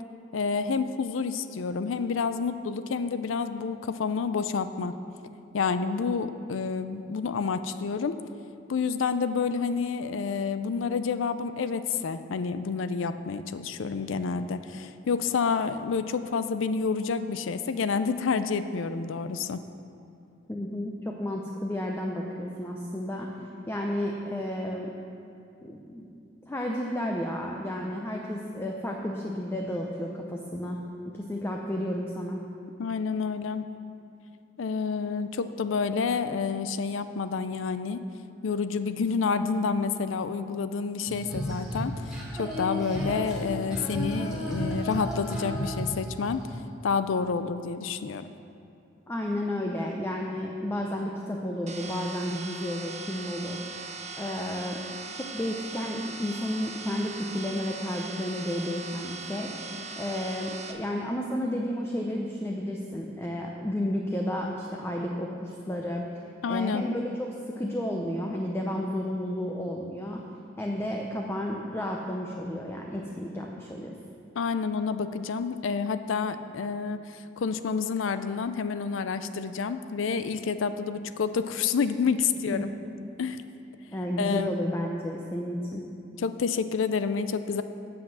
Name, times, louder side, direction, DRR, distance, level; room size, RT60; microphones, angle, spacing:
voice 1, 0.3-4.9 5.5-8.1 8.7-19.6 32.8-33.7 34.6-38.0 38.4-46.4 46.8-48.2 66.4-66.8 74.3-77.0 77.4-82.7 83.2-83.4 84.2-84.5 86.2-87.6, left 5 dB, 85° left, 11 dB, 0.4 m, -29 dB
voice 2, 20.5-23.3 23.7-24.9 25.6-26.1 26.5-30.8 31.1-32.4 49.1-53.7 54.2-54.8 55.1-59.5 60.0-66.0 66.5-70.3 70.6-73.9 82.5-82.7 83.9-85.8, left 1 dB, 15° left, 0 dB, 0.6 m, -32 dB
Female singing, 41.0-46.5, equal, 5° right, 2.0 m, -33 dB
Saw Fx, 51.7-60.7, right 4 dB, 35° right, 0.8 m, -40 dB
8.5 x 7.5 x 6.2 m, 2.6 s
head